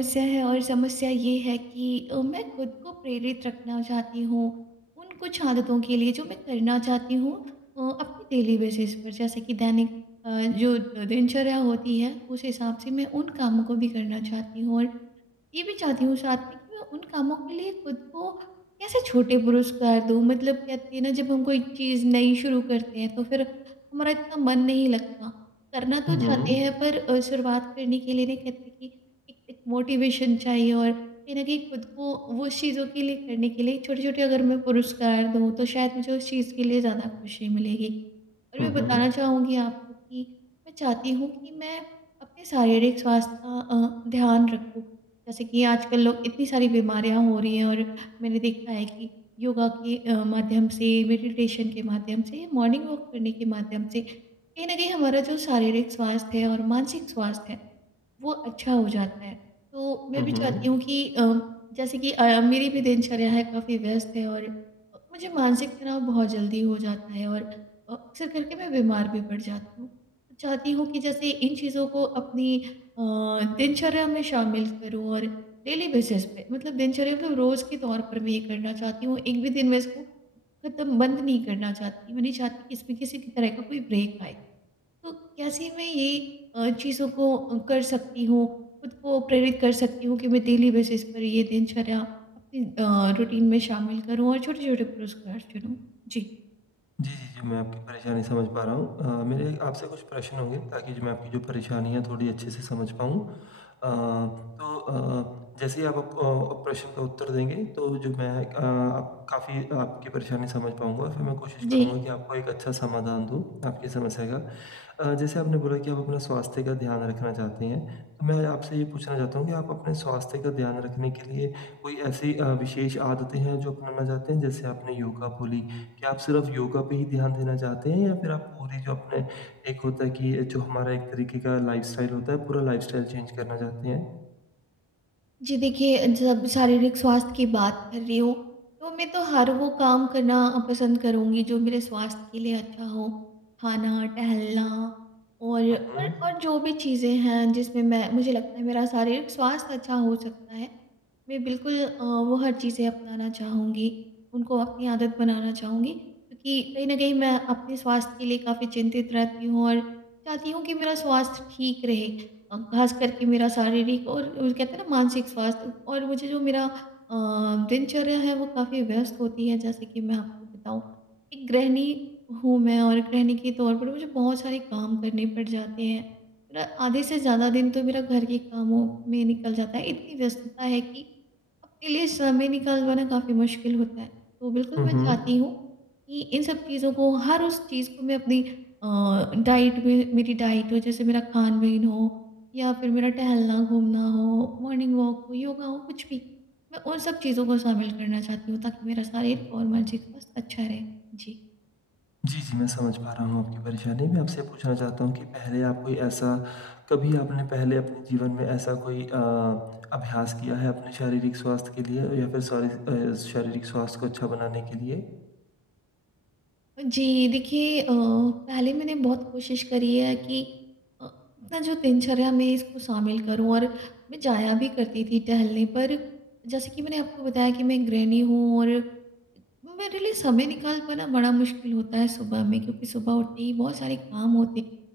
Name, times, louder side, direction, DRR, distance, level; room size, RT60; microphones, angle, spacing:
voice 1, 0.0-4.5 5.0-7.4 7.8-9.9 10.2-14.9 15.5-16.4 16.7-18.3 18.8-23.5 23.9-25.3 25.7-28.5 28.8-28.9 29.7-30.9 31.3-37.9 38.5-39.7 40.1-40.3 40.8-41.8 42.4-44.8 45.3-49.1 49.4-54.1 54.6-57.6 58.2-59.3 59.7-61.4 61.7-64.5 65.1-67.4 67.9-69.9 70.4-75.3 75.6-80.0 80.6-84.3 85.0-86.2 86.5-88.5 88.8-92.1 92.5-95.8 96.1-96.2 111.6-111.9 135.4-138.4 138.8-143.1 143.6-144.9 145.4-150.2 150.5-150.7 151.3-153.9 154.3-155.9 156.4-159.8 160.3-161.3 161.6-162.1 162.5-166.8 167.1-170.3 170.6-170.8 171.3-172.0 172.3-176.0 176.5-181.0 181.8-184.1 184.4-185.5 186.1-188.5 188.8-192.1 192.5-195.8 196.1-196.2 196.7-200.2 200.5-200.8 201.1-201.3 216.8-220.5 221.0-221.1 221.5-226.0 226.4-228.8 229.6-234.6, right 1 dB, 15° right, 6 dB, 1.6 m, -25 dB
voice 2, 26.1-26.6 38.6-39.0 60.1-60.6 97.0-104.3 104.6-105.3 105.5-134.0 145.7-146.2 184.8-185.2 202.2-209.6 209.9-215.0, left 3 dB, 25° left, 8 dB, 1.4 m, -28 dB
23.5 x 13.5 x 4.1 m, 0.89 s
wide cardioid pair, 55°, 49 cm